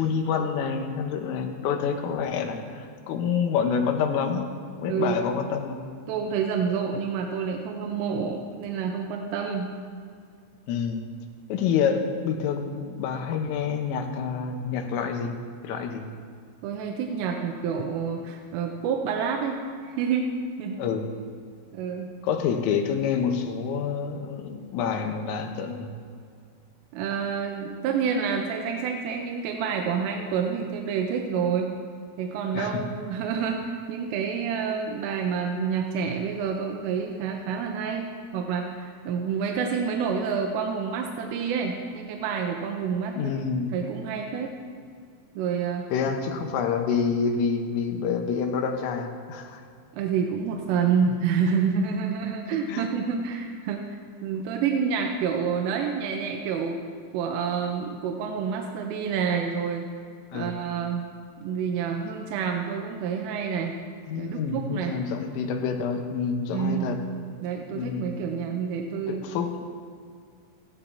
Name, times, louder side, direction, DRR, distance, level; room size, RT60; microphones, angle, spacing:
voice 1, 0.0-4.4 4.8-5.8 10.7-11.0 11.5-15.3 15.6-16.1 20.8-21.1 22.2-25.9 32.5-32.9 43.1-43.7 45.9-49.6 52.7-52.9 60.3-60.6 64.1-67.0 67.8-68.1 69.0-69.7, left 6 dB, 85° left, 4 dB, 3.8 m, -27 dB
voice 2, 4.9-5.2 6.1-9.7 16.6-20.3 20.6-20.8 21.7-22.1 26.9-31.7 32.2-38.1 38.3-43.3 43.7-44.5 45.4-45.9 49.9-56.8 57.1-59.9 60.3-61.1 61.4-63.8 64.1-64.9 66.5-67.0 67.4-69.4, right 6 dB, 90° right, 2 dB, 3.4 m, -28 dB
29.0 x 12.0 x 2.9 m, 2.2 s
omnidirectional pair, 5.8 m